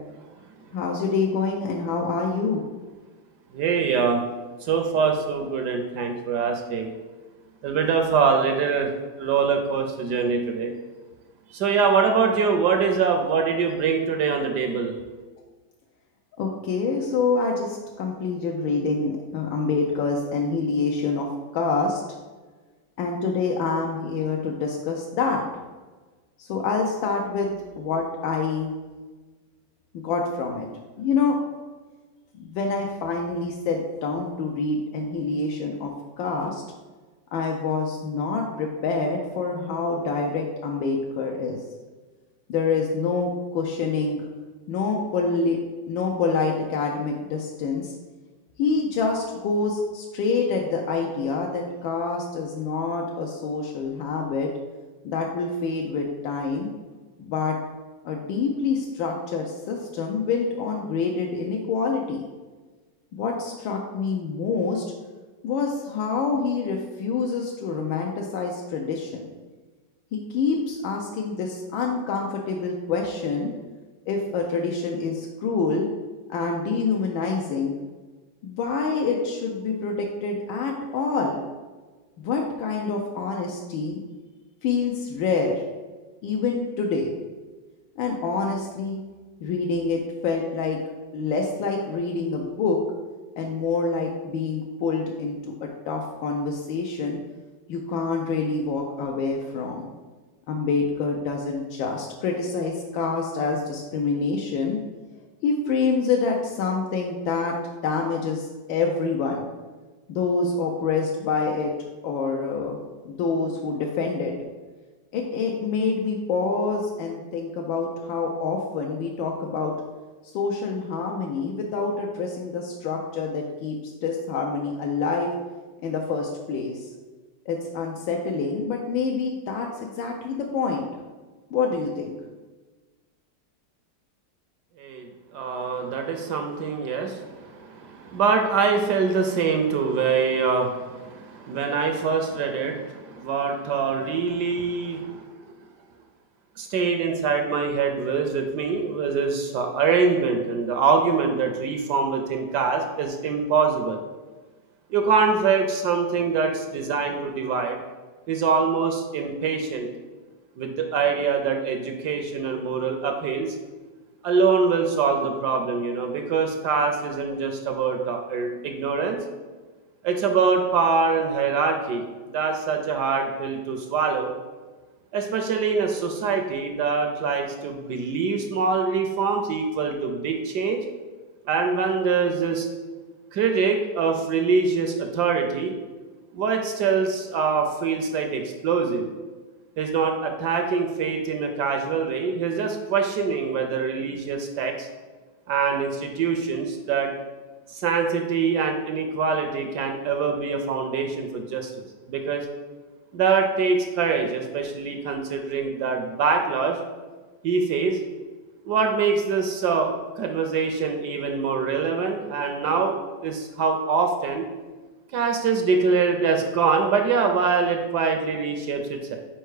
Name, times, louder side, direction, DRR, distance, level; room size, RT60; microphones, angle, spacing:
voice 1, 0.7-2.6 16.4-21.3 21.5-22.0 23.0-25.4 26.4-28.7 29.9-30.7 31.0-31.4 32.4-35.9 36.2-36.6 37.3-41.6 42.5-44.3 44.7-45.6 45.9-48.0 48.6-54.5 55.0-56.7 57.2-57.6 58.0-62.2 63.1-64.8 65.4-69.3 70.1-73.5 74.1-75.9 76.3-77.7 78.4-81.4 82.2-84.0 84.6-85.6 86.2-87.1 88.0-89.0 89.4-90.8 91.1-92.8 93.4-97.2 97.7-99.9 100.5-104.8 105.4-107.5 107.8-109.4 110.1-111.7 112.0-112.8 113.0-114.3 115.1-119.7 120.3-123.7 124.0-125.3 125.8-126.9 127.5-130.9 131.5-132.1, left 4 dB, 85° left, 0 dB, 1.4 m, -26 dB
voice 2, 3.5-4.2 4.7-6.9 7.6-8.9 9.2-10.7 11.5-14.9 134.8-145.2 146.6-154.0 154.9-157.8 158.3-159.9 160.6-163.5 164.2-169.2 170.0-172.0 172.3-174.3 175.1-180.8 181.5-182.7 183.3-185.8 186.3-189.0 189.8-194.9 195.5-197.1 197.7-201.7 202.1-202.4 203.1-206.8 207.4-208.0 208.7-209.9 210.2-214.5 215.1-219.2, right 5 dB, 70° right, 4 dB, 1.0 m, -24 dB
4.5 x 4.5 x 4.7 m, 1.3 s
omnidirectional pair, 2.1 m